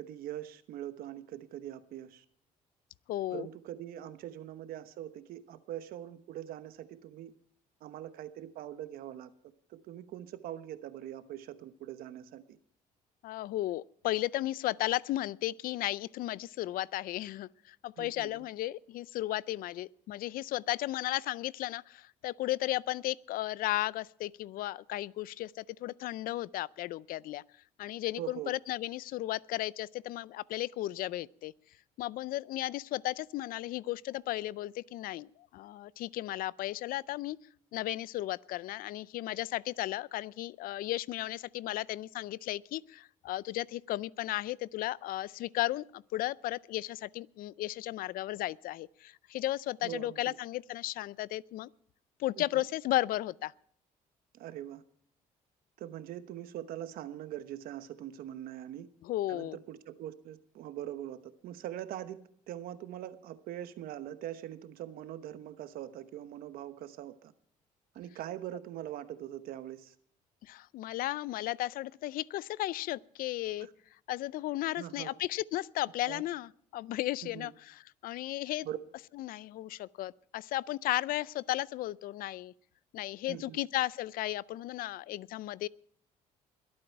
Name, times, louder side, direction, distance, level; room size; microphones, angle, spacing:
voice 1, 0.0-2.2 3.3-7.3 7.8-9.3 9.7-12.6 18.0-18.4 28.2-28.5 49.8-50.4 52.4-52.5 54.3-54.8 55.8-58.9 59.3-67.3 67.9-69.9 73.6-73.7 74.8-75.1 76.1-76.2 77.2-77.5 78.6-78.8 83.3-83.6, right 12 dB, 80° right, 1.0 m, -42 dB
voice 2, 3.1-3.5 13.2-27.4 27.8-31.5 32.0-37.4 37.7-51.7 52.2-53.5 59.0-59.6 70.4-73.7 74.1-78.7 79.1-82.5 82.9-85.7, left 15 dB, 75° left, 0.4 m, -35 dB
22.0 x 8.8 x 4.5 m
cardioid pair, 85°, 15 cm